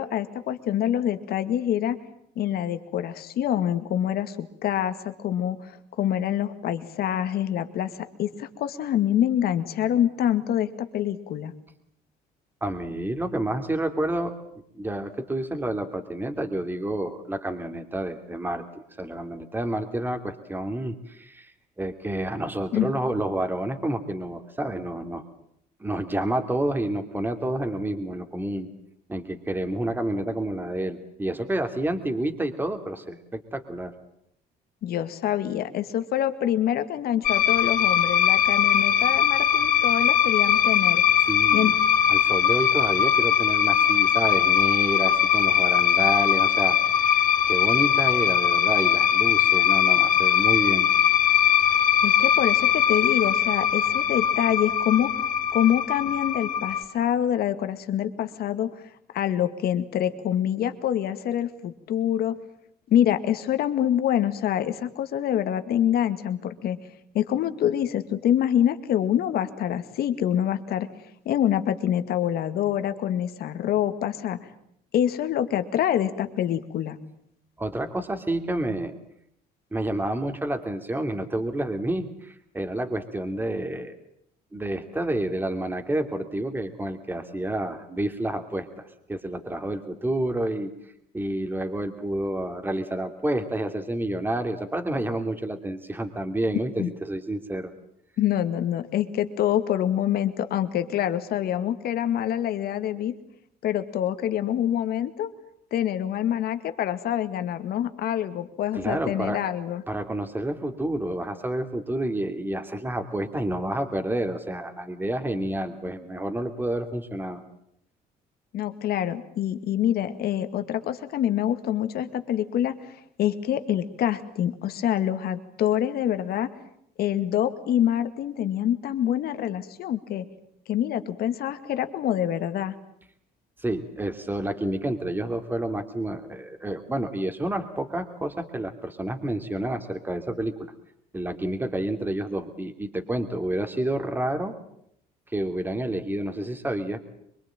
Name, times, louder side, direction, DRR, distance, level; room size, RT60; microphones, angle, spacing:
voice 1, 0.0-2.0 2.4-11.5 22.7-22.9 34.8-41.0 41.5-41.7 52.0-58.7 59.1-62.4 62.9-66.8 67.1-70.9 71.3-74.4 74.9-77.0 96.8-96.9 98.2-103.1 103.6-105.3 105.7-109.8 118.5-126.5 127.0-130.3 130.7-132.7, left 10 dB, 65° left, 10 dB, 2.2 m, -26 dB
voice 2, 12.6-14.3 14.7-25.2 25.8-28.7 29.1-33.9 41.3-41.8 42.1-50.9 77.6-78.9 79.7-83.9 84.5-90.7 91.1-97.7 108.7-109.4 109.9-117.4 133.6-140.5 141.1-144.5 145.3-147.0, right 1 dB, 10° right, 6 dB, 2.7 m, -29 dB
sound 1, 37.2-56.8, left 9 dB, 50° left, 3.8 m, -21 dB
25.0 x 23.0 x 9.0 m, 0.71 s
cardioid pair, 110°, 17 cm